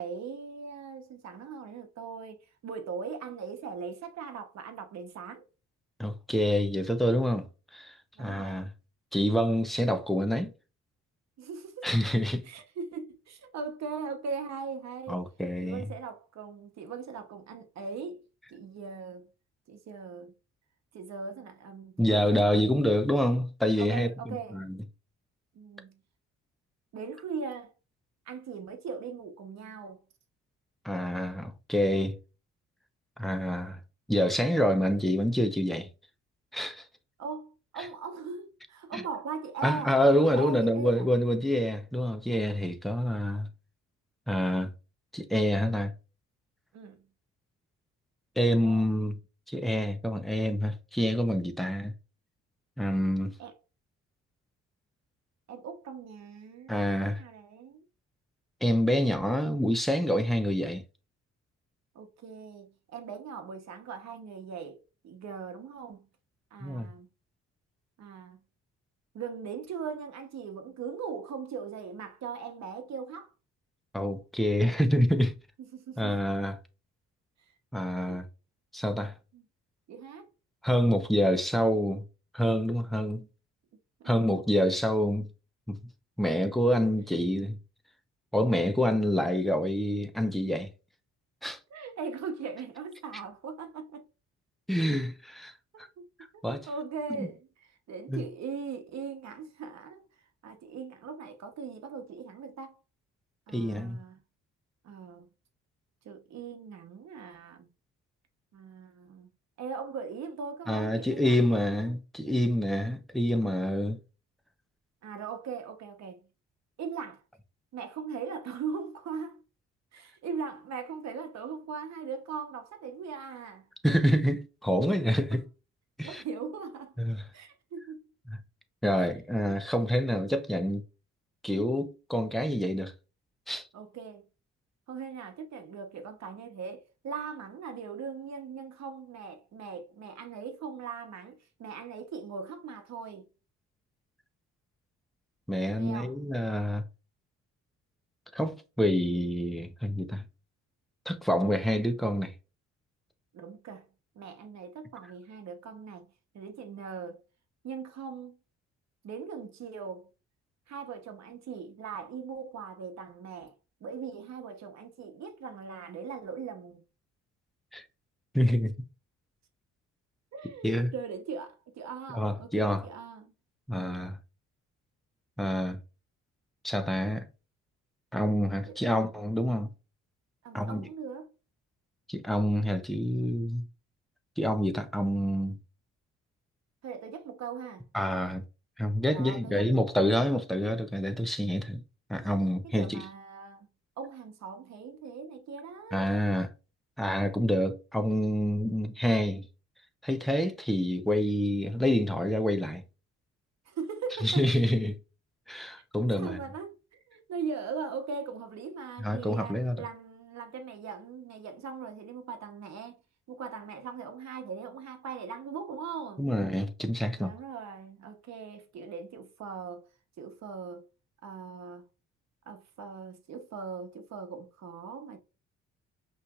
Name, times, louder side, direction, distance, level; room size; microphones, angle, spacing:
voice 1, 0.0-5.5 8.2-8.7 11.4-11.9 12.4-15.2 15.6-18.2 18.5-19.3 19.7-20.3 20.9-23.1 23.8-24.7 25.5-26.0 26.9-27.7 28.3-30.0 37.2-40.0 40.3-41.1 46.7-47.1 48.6-48.9 53.4-53.5 55.5-56.8 57.2-57.8 61.9-66.1 66.5-67.1 68.0-68.4 69.1-73.3 75.6-76.2 78.0-78.2 79.3-79.4 79.9-80.3 84.0-84.4 91.7-94.1 95.7-96.1 96.3-97.5 97.9-100.0 100.4-102.8 103.5-104.2 104.8-105.3 106.0-107.7 108.5-109.3 109.6-111.9 115.0-116.3 116.8-117.2 117.7-119.4 119.9-123.6 124.8-124.9 125.3-125.4 126.0-126.9 127.3-128.1 133.7-134.2 134.9-143.3 145.8-146.2 153.3-153.9 154.1-157.2 157.6-158.4 159.0-160.1 160.7-163.5 163.8-166.8 170.3-173.3 173.7-174.1 178.6-179.0 180.4-181.3 186.8-187.8 189.1-189.7 192.6-193.7 194.0-196.1 203.7-204.4 206.2-213.0 213.3-216.3 217.2-219.9 220.2-220.9 221.2-221.9 222.5-225.2, right 6 dB, 60° right, 1.1 m, -40 dB
voice 2, 6.0-7.5 7.7-8.7 9.1-10.5 11.8-12.4 15.1-15.8 22.0-24.1 24.5-24.8 30.8-32.2 33.2-33.8 34.1-35.9 36.5-36.8 38.9-39.0 39.6-43.5 44.3-44.7 45.1-45.9 48.4-49.2 49.5-51.9 52.8-53.3 56.7-57.2 58.6-60.8 66.6-66.9 73.9-75.3 76.0-76.6 77.7-78.2 78.7-79.1 80.6-82.0 82.3-83.3 84.0-85.3 85.7-85.8 86.2-87.6 88.3-90.7 91.4-91.6 94.7-95.5 95.8-95.9 96.4-96.7 97.2-97.3 98.1-98.2 103.5-104.0 110.7-114.0 123.8-125.4 126.0-126.2 127.0-127.2 128.8-130.8 131.4-132.9 133.5-133.7 145.5-146.8 148.3-150.2 151.1-152.3 167.7-167.8 168.3-168.7 170.6-170.9 172.1-172.8 173.7-174.2 175.4-175.8 176.6-177.3 178.1-179.7 180.5-180.8 182.1-183.7 184.4-185.6 187.9-188.4 188.8-191.8 192.1-193.0 195.9-196.5 197.0-199.4 200.0-202.8 204.2-204.9 205.5-206.4 209.0-209.8 216.2-217.3, equal, ahead, 0.8 m, -27 dB
5.6 x 3.2 x 2.4 m
cardioid pair, 90°, 30 cm